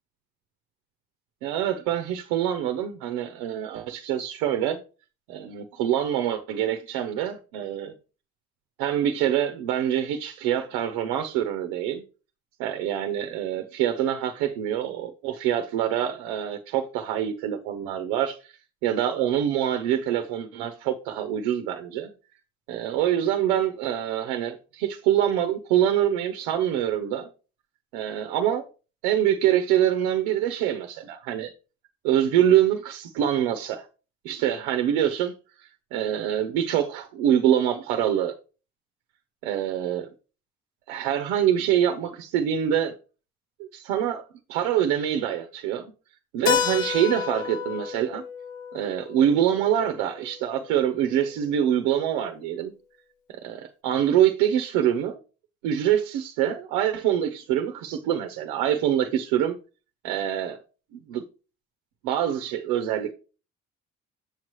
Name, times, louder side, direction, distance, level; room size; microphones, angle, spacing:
voice 1, 1.4-4.8 5.3-7.9 8.8-12.0 12.6-18.5 18.8-22.1 22.7-27.3 27.9-28.6 29.0-31.5 32.0-33.9 34.2-35.3 35.9-38.3 39.4-40.1 40.9-42.9 43.7-44.2 44.5-45.9 46.3-48.2 48.7-52.7 53.3-55.2 55.6-59.6 60.0-60.6 60.9-61.2 62.0-63.1, right 10 dB, 85° right, 0.9 m, -25 dB
Keyboard (musical), 46.5-50.9, left 8 dB, 80° left, 1.0 m, -31 dB
7.5 x 7.1 x 3.1 m
supercardioid pair, 65°, 30 cm